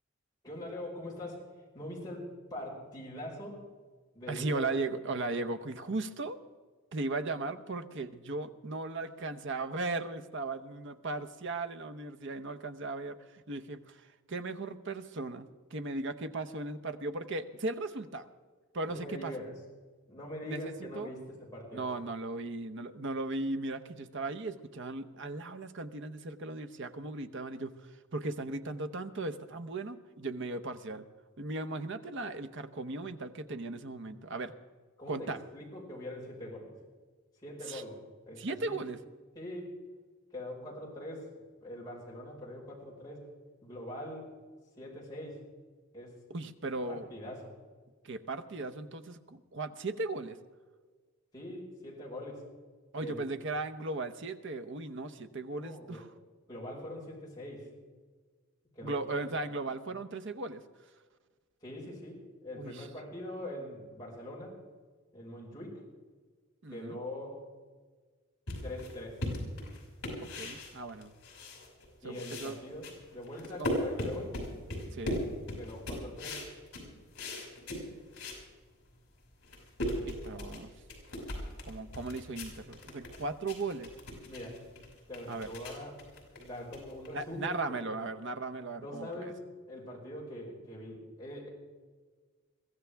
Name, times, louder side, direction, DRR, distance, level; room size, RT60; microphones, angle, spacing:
voice 1, 0.4-3.6 4.1-4.8 18.9-19.5 20.1-21.9 35.0-36.7 37.4-38.0 38.3-38.8 39.3-39.8 40.3-41.3 41.6-43.3 43.6-44.3 44.8-45.4 45.9-46.2 46.9-47.5 51.3-52.4 52.9-53.2 55.6-56.0 56.5-57.7 58.7-59.2 61.6-64.6 65.1-65.8 66.7-67.4 68.6-69.2 72.0-74.3 75.6-76.5 84.2-84.6 85.1-86.0 86.4-88.0 88.8-89.3 89.7-91.5, left 1 dB, 20° left, -5 dB, 4.9 m, -43 dB
voice 2, 4.3-6.4 6.9-18.3 18.7-19.3 20.5-21.1 21.7-31.1 31.4-34.5 35.1-35.4 37.7-37.8 38.4-39.0 46.3-47.1 48.0-50.4 52.9-56.1 58.8-60.6 62.5-62.9 66.6-67.0 70.4-71.1 72.0-72.6 73.6-73.8 74.9-75.2 80.1-80.7 81.7-83.9 85.3-85.5 87.1-89.3, right 2 dB, 55° right, 9 dB, 0.9 m, -37 dB
sound 1, 68.5-71.9 72.1-78.4 78.9-79.0 79.3-87.4, left 1 dB, 65° left, 5.4 m, -39 dB
22.5 x 15.0 x 3.5 m, 1.5 s
head